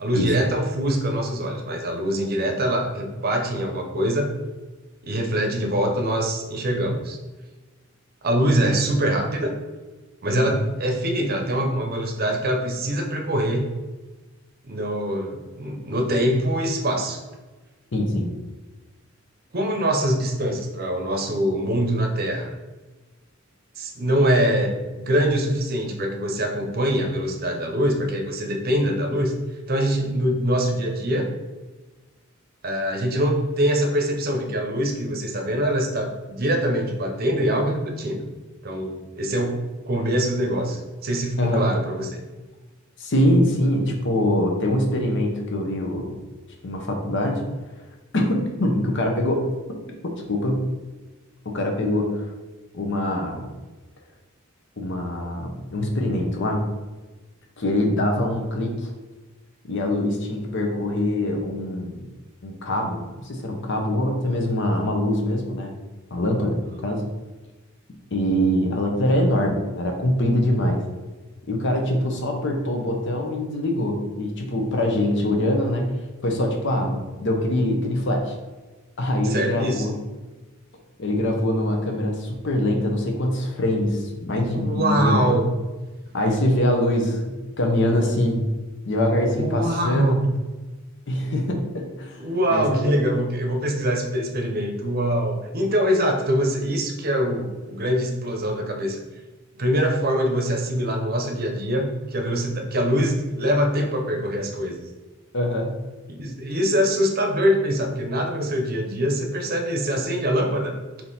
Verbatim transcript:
A luz direta ofusca nossos olhos, mas a luz indireta, ela bate em alguma coisa e reflete de volta, nós enxergamos. A luz é super rápida, mas ela é finita, ela tem uma, uma velocidade que ela precisa percorrer no, no tempo e espaço. Sim, sim. Como nossas distâncias para o nosso mundo na Terra não é grande o suficiente para que você acompanhe a velocidade da luz, para que você dependa da luz, então a gente, no nosso dia a dia, a gente não tem essa percepção de que a luz que você está vendo, ela está diretamente batendo em algo e refletindo. Então, esse é o começo do negócio. Não sei se ficou claro para você. Sim, sim. Tipo, tem um experimento que eu vi em uma faculdade que o cara pegou, desculpa, o cara pegou uma, uma, um experimento lá que ele dava um clique e a luz tinha que percorrer um, um cabo, não sei se era um cabo ou até mesmo uma, uma luz mesmo, né? Uma lâmpada, no caso. E a lâmpada era enorme, era comprida demais. E o cara, tipo, só apertou o botão e desligou. E, tipo, pra gente olhando, né? Foi só, tipo, ah, deu aquele, aquele flash. Aí ele gravou. Isso? Ele gravou numa câmera super lenta, não sei quantos frames, mais de mil. Uau! Aí você vê a luz caminhando assim, devagarzinho passando. Uau, Uau que legal, eu vou pesquisar esse experimento. Uau! Então, exato, então você, isso que é o, o grande explosão da cabeça. Primeira forma de você assimilar no nosso dia a dia que a, velocidade, que a luz leva tempo para percorrer as coisas. Uhum. Isso, isso é assustador de pensar, porque nada no seu dia a dia você percebe isso. Você acende a lâmpada,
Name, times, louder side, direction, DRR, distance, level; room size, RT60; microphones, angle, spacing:
voice 1, 0.0-4.3 5.0-7.2 8.2-9.5 10.2-13.7 14.6-17.2 19.5-22.5 23.8-29.4 29.7-31.3 32.6-38.2 38.6-42.2 66.7-66.8 79.2-79.9 84.5-85.5 89.3-90.3 92.2-99.0 99.5-104.8 106.1-111.0, equal, 50° right, 3 dB, 0.7 m, -24 dB
voice 2, 17.9-18.3 41.4-41.7 43.0-46.1 46.6-47.5 48.1-49.4 50.0-50.6 51.4-52.3 52.7-53.4 54.8-56.6 57.6-58.9 59.7-62.0 62.4-65.7 66.1-67.0 68.1-70.8 71.5-75.9 76.2-78.3 79.0-80.0 81.0-85.2 86.1-88.5 88.8-90.2 91.1-92.2 92.5-92.9 105.3-105.7, left 1 dB, 60° left, 2 dB, 0.8 m, -23 dB
3.6 x 2.8 x 4.1 m, 1.2 s
head